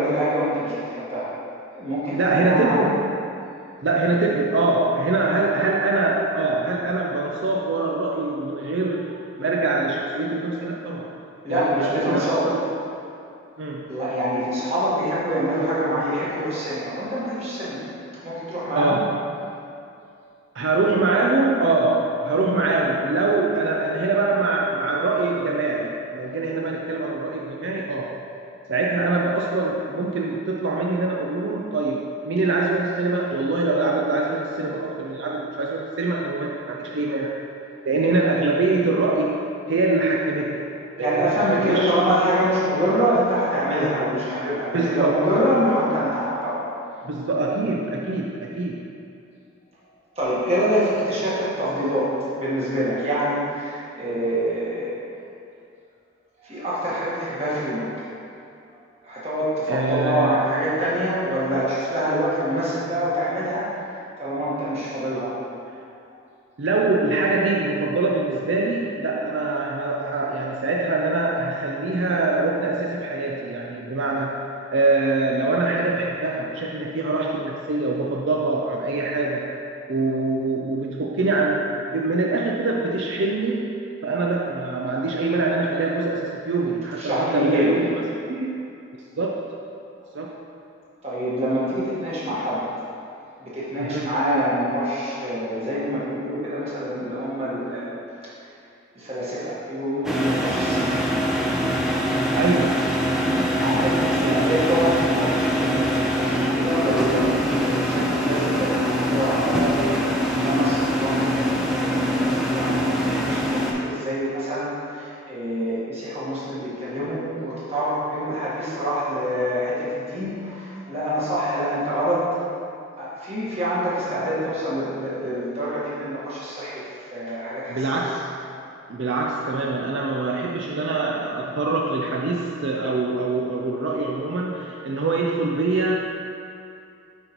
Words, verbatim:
في حاجه وانت مش بتحبها، ممكن لا هنا تفرق. تمنعها. لا هنا تفرق اه هنا هل هل انا اه هل انا بنساق ورا الراي من غير ما ارجع لشخصيتي بنفسي؟ لا طبعا. لا ال- مش لازم انا اصلا. السبق. مم. لا يعني اصحابك بيحبوا يعملوا حاجه معينه، يحبوا يروحوا السينما وانت ما بتحبش السينما، ممكن تروح معاهم. اه هروح معاهم اه هروح معاهم لو انا انا هنا بقى مع مع الراي الجماعي. لو جينا هنا بقى نتكلم عن الراي الجماعي اه ساعتها انا بقى اصلا ممكن تطلع مني ان انا اقول لهم طيب مين اللي عايز يروح السينما؟ والله لو العدد عايز يروح السينما اكتر من العدد اللي مش عايز يروح السينما انا موافق، ما عنديش اي مانع. لان هنا الاغلبيه الراي هي اللي حكمتنا. يعني فاهم؟ افهم من كده مش طالما الحاجه مش مضره انت هتعملها، لو مش حاببها، لكن لو بالظبط. مضره هتمنعها طبعا. بالظبط اكيد اكيد اكيد. طيب ايه رايك في اكتشاف التفضيلات بالنسبه لك يعني؟ آه، في اكتر حاجه بتحبها في يومك هتقعد تفضلها آه عن حاجات تانية، ولا تشوف لها الوقت المناسب بقى وتعملها طالما انت مش فاضلها؟ لو الحاجه دي المفضله بالنسبه لي لا انا ه... ه... يعني ساعتها ان انا هخليها ركن اساسي في حياتي. يعني بمعنى آه لو انا حاجه بحبها وشايف ان فيها راحتي النفسيه وبفضلها عن اي حاجه و... وبتفكني عن ب- من الاخر كده بتشحنني، فانا لا ما, ما عنديش اي مانع ان انا اخليها جزء اساسي في يومي حتى لو الشحن هي لو هي الايجابي. يوم مثلا. بالظبط. بالظبط. طيب لما بتيجي تتناقش مع حد، بتتناقش مهم. معاه نقاش آه، زي ما بيقولوا كده مثلا اللي هم ال- الفلاسفة بيقولوا نقاش سياسي، ايوه. عندك نفس الأسئلة دوت درجة جدا، لازم تبقى محتوى على خمس نقاط زي مثلا آه، مسيحي ومسلم بيتكلموا وتتعرض بيهم الحديث راح لحتة الدين، لا أنا صح لا أنت غلط. في في عندك استعداد توصل لل- للدرجة دي من النقاش الصحي في حاجات حساسة؟ بالعكس. بالعكس تماما انا ما بحبش ان انا اتطرق للحديث او او او الراي عموما ان هو يدخل بيا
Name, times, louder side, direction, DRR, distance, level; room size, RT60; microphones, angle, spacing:
voice 1, 0.0-1.3 1.7-2.9 11.4-12.5 13.9-17.8 18.2-19.0 41.0-46.9 47.1-47.3 50.1-54.9 56.4-57.9 59.0-65.3 87.0-87.8 90.2-90.3 91.0-92.6 93.4-97.9 98.2-98.3 98.9-101.0 103.6-122.3 123.0-128.0, equal, 30° right, -8 dB, 1.5 m, -25 dB
voice 2, 2.1-3.0 3.8-11.1 11.5-12.6 13.6-13.9 18.8-19.0 20.5-28.1 28.7-37.3 37.8-39.4 39.7-40.6 41.0-42.1 44.7-45.2 47.0-48.9 59.7-60.4 66.6-74.4 74.7-79.5 79.9-83.8 84.0-88.0 88.3-88.5 89.2-89.5 90.1-90.3 93.8-94.2 102.4-102.9 104.0-104.4 127.7-128.3 128.9-135.9, right 3 dB, 70° right, -2 dB, 0.5 m, -24 dB
sound 1, 100.0-113.7, equal, ahead, 0.5 m, -23 dB
7.7 x 5.2 x 3.0 m, 2.5 s
head